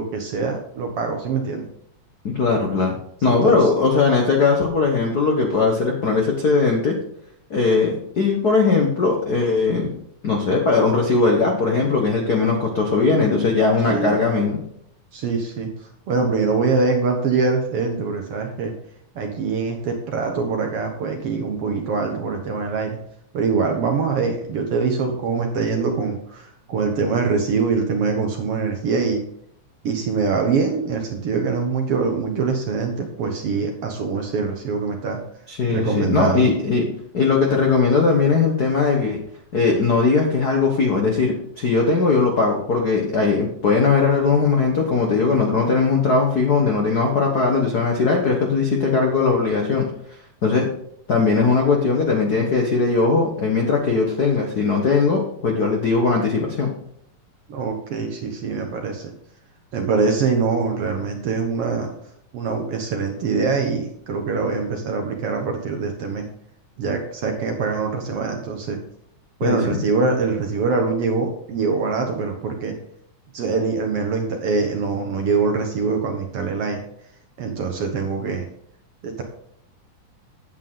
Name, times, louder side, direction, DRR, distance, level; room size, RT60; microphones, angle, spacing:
voice 1, 0.0-1.7 3.2-3.7 13.9-14.2 15.1-15.7 16.1-18.7 19.1-23.0 23.3-29.2 29.8-35.2 35.7-36.5 57.5-59.1 59.7-61.9 62.3-66.2 66.8-68.8 69.4-72.7 73.3-76.8 77.4-78.5 79.0-79.2, right 4 dB, 60° right, 3 dB, 1.6 m, -23 dB
voice 2, 2.2-3.0 3.2-6.9 7.5-9.9 10.2-14.6 35.5-36.9 37.1-39.2 39.5-49.8 50.4-50.7 51.1-56.7 69.4-69.8, left 4 dB, 65° left, 1 dB, 0.9 m, -19 dB
9.2 x 8.9 x 3.8 m, 0.69 s
omnidirectional pair, 3.7 m